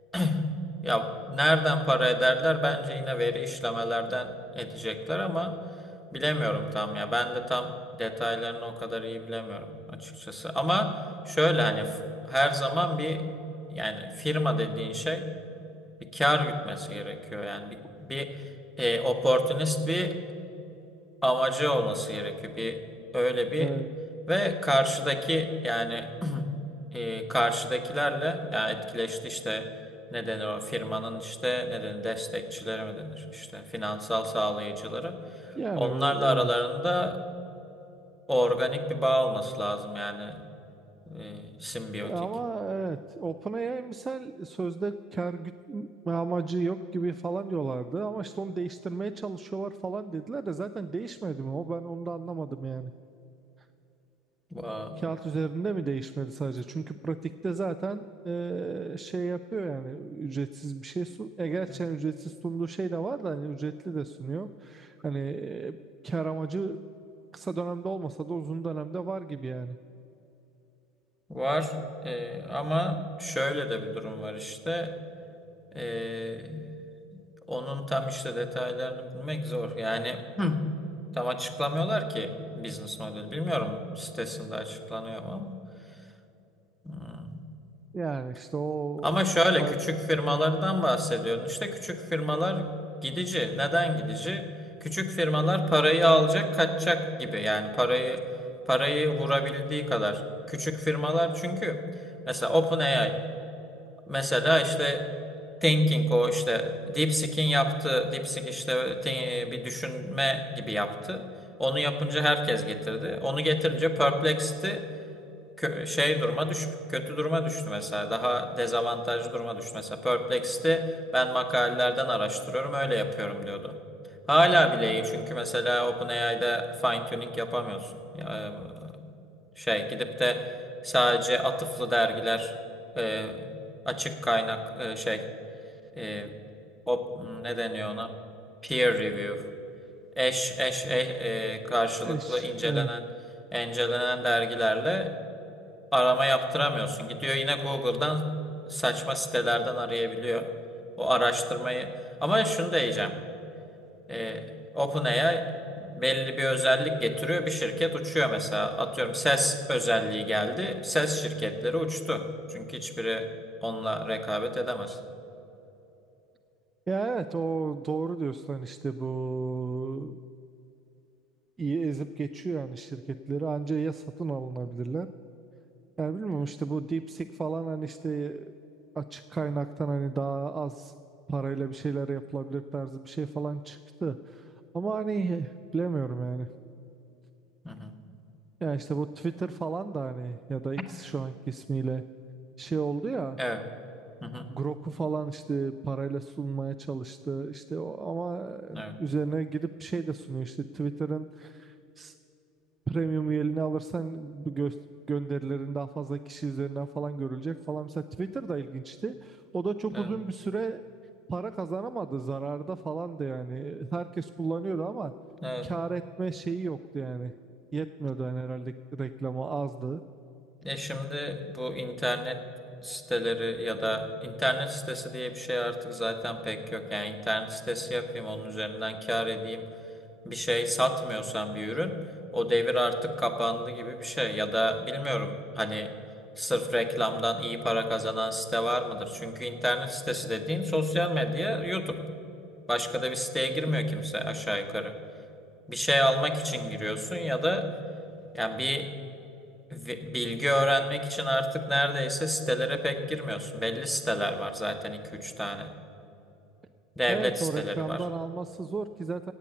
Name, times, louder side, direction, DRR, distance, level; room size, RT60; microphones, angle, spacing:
voice 1, 0.1-0.4 0.8-5.6 6.1-10.9 11.2-12.0 12.2-13.3 13.7-15.3 16.1-18.3 18.8-20.1 21.2-22.8 23.1-23.7 24.3-26.6 26.9-29.7 30.1-35.2 35.8-37.2 38.3-40.4 41.1-42.1 54.5-55.0 71.3-71.7 72.0-74.9 75.7-76.6 77.5-80.6 81.2-85.6 86.8-87.4 89.0-92.7 93.0-94.4 94.8-98.2 98.7-100.2 100.5-101.8 102.3-103.1 104.1-105.0 105.6-111.3 111.6-114.8 115.6-120.9 121.1-123.8 124.3-129.1 129.6-130.4 130.8-132.5 132.9-133.6 133.8-135.2 135.9-136.3 136.9-138.1 138.6-139.4 140.2-143.0 143.5-145.1 145.9-150.5 151.0-151.9 152.2-153.2 154.1-155.5 155.8-162.2 162.5-163.3 163.6-165.0 187.6-187.9 190.8-190.9 193.4-193.6 194.2-194.5 198.7-198.9 209.9-210.1 215.4-215.7 220.6-222.4 222.8-229.7 230.2-232.0 232.3-235.9 236.4-242.0 242.7-244.9 245.7-247.7 248.3-248.9 249.7-255.7 257.0-258.0, equal, ahead, 7 dB, 1.3 m, -28 dB
voice 2, 35.5-36.5 42.0-52.9 55.0-66.8 67.3-69.8 87.9-89.1 89.6-89.7 140.8-141.0 142.0-142.9 166.9-170.2 171.6-175.1 176.0-178.5 179.0-180.9 181.3-186.5 188.6-192.0 192.6-193.4 194.5-202.1 202.9-204.8 205.1-210.8 211.3-215.1 215.6-217.3 217.7-220.0 257.1-259.3, right 4 dB, 20° right, 9 dB, 0.4 m, -33 dB
16.5 x 8.3 x 6.9 m, 2.9 s
figure-of-eight pair, 75°, 0 cm